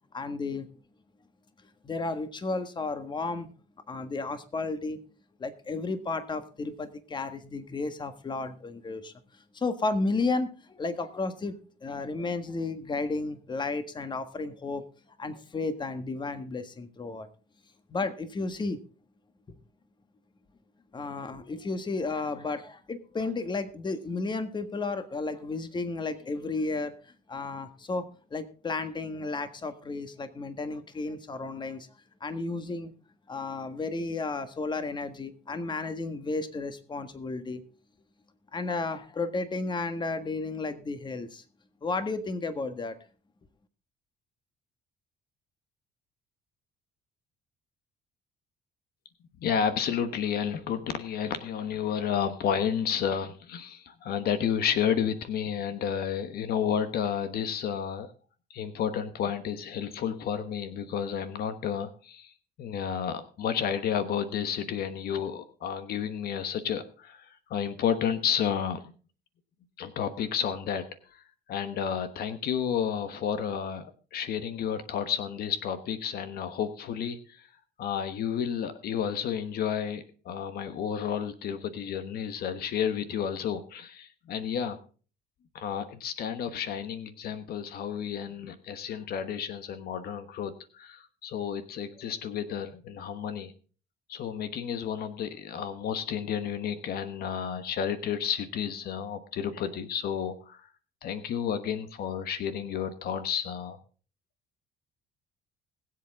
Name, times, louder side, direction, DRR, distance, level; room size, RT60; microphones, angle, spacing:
voice 1, 0.1-0.7 1.8-3.5 3.9-5.0 5.4-9.1 9.5-11.5 11.8-14.8 15.2-17.3 17.9-18.8 19.5-19.6 20.9-28.0 28.3-31.9 32.2-32.9 33.3-37.6 38.5-41.4 41.8-42.9, left 3 dB, 25° left, 10 dB, 1.5 m, -33 dB
voice 2, 49.4-58.1 58.5-62.3 62.6-68.9 69.8-71.2 71.5-77.5 77.8-84.8 85.5-93.5 94.1-100.7 101.0-103.8, left 8 dB, 65° left, 10 dB, 1.2 m, -31 dB
21.0 x 7.8 x 3.6 m, 0.38 s
cardioid pair, 110°, 17 cm